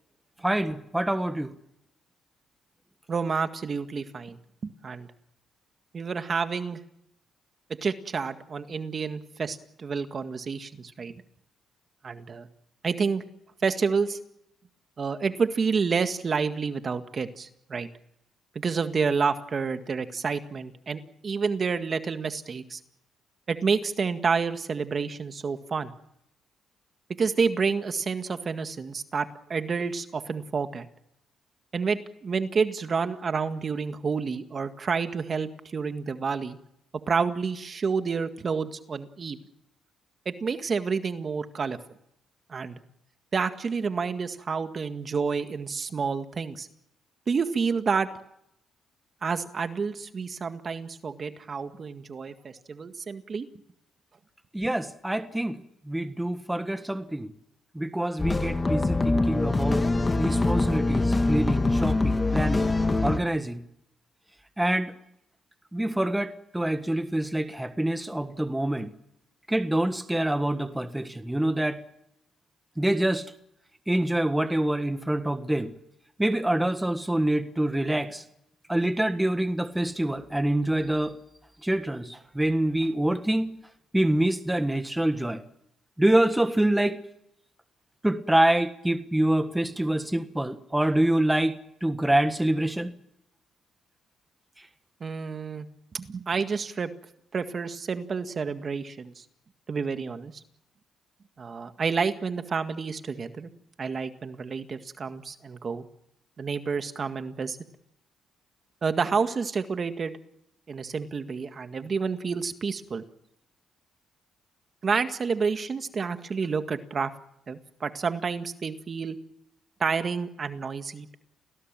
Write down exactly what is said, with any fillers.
Fine. What about you? Bro, I'm absolutely fine. And we were having a chit chat on Indian festival conversations, right? And uh, I think festivals, uh, it would feel less lively without kids, right? Because of their laughter, their excitement, and even their little mistakes, it makes the entire celebration so fun. Because they bring a sense of innocence that adults often forget. And when, when kids run around during Holi or try to help during Diwali or proudly show their clothes on Eid, it makes everything more colorful. And they actually remind us how to enjoy in small things. Do you feel that as adults we sometimes forget how to enjoy festivals simply? Yes, I think we do forget something because we get busy thinking about responsibilities, cleaning, shopping, planning, organizing, and we forget to actually feel like happiness of the moment. Kids don't care about the perfection. You know that they just enjoy whatever in front of them. Maybe adults also need to relax a little during the festival and enjoy the children's. When we overthink, we miss the natural joy. Do you also feel like to try keep your festival simple or do you like to grand celebration? Hmm, I just rep- prefer simple celebrations, to be very honest. Uh, I like when the family is together. I like when relatives comes and go. The neighbors come and visit. Uh, the house is decorated in a simple way and everyone feels peaceful. Grand celebrations, they actually look attractive, but sometimes they feel tiring and noisy.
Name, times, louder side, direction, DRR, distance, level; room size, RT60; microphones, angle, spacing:
voice 1, 0.4-1.5 54.5-55.6 55.9-57.3 57.7-59.9 60.2-62.7 63.0-63.6 64.6-64.9 65.7-68.9 69.5-71.8 72.8-73.2 73.9-75.7 76.2-78.2 78.7-81.2 81.6-83.5 83.9-85.4 86.0-87.0 88.0-92.9, right 1 dB, 10° right, 9 dB, 1.5 m, -26 dB
voice 2, 3.1-4.4 4.6-5.1 5.9-6.8 7.8-11.1 12.0-12.5 12.8-13.2 13.6-14.2 15.0-17.9 18.6-22.8 23.5-25.9 27.2-30.9 31.7-36.6 37.1-39.4 40.3-41.8 42.5-42.8 43.3-46.7 47.3-48.1 49.2-53.5 95.0-95.7 95.9-96.9 97.3-99.2 99.7-100.3 101.4-103.5 103.8-105.8 106.4-107.6 108.8-110.2 110.7-113.0 114.8-117.1 117.5-119.2 119.8-121.2, right 5 dB, 40° right, 9 dB, 1.8 m, -29 dB
sound 1, 58.2-63.2, left 2 dB, 25° left, 1.9 m, -24 dB
29.0 x 19.0 x 7.6 m, 0.77 s
cardioid pair, 90°, 0 cm